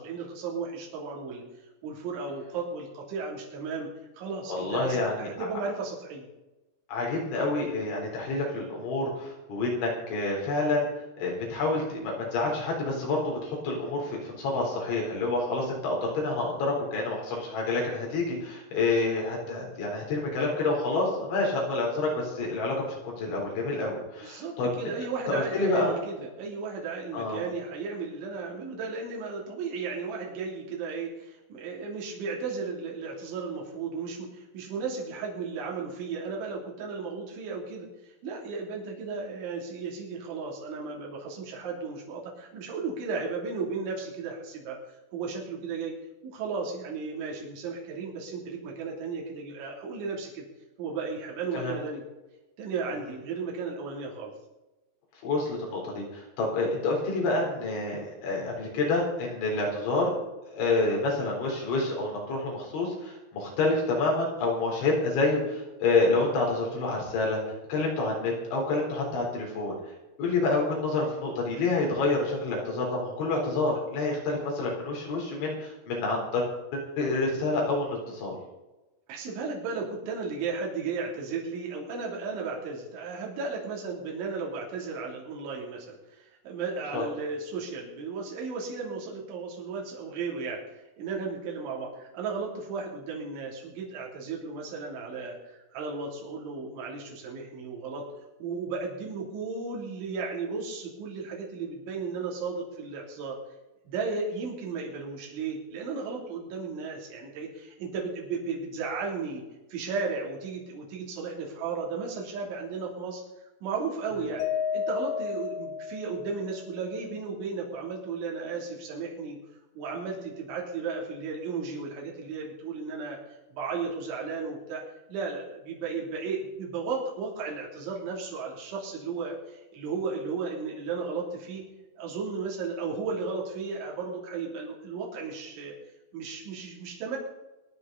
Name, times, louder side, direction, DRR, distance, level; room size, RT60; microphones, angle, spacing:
voice 1, 0.0-1.4 1.8-6.3 24.2-45.9 46.2-50.5 50.8-52.0 52.6-54.3 79.1-90.7 91.0-98.1 98.4-103.4 103.9-109.4 109.7-113.2 113.6-114.5 114.7-119.4 119.8-124.8 125.1-131.6 132.0-135.8 136.1-137.2, right 4 dB, 65° right, -2 dB, 5.3 m, -34 dB
voice 2, 4.5-5.5 6.9-10.9 11.2-24.9 25.3-25.9 27.1-27.4 51.5-51.8 55.2-60.1 60.5-69.9 70.2-76.5 76.7-78.4 86.9-87.0, left 3 dB, 65° left, -2 dB, 6.1 m, -28 dB
Mallet percussion, 114.4-116.7, left 7 dB, 80° left, 3.0 m, -32 dB
25.0 x 9.5 x 4.1 m, 1.0 s
omnidirectional pair, 6.0 m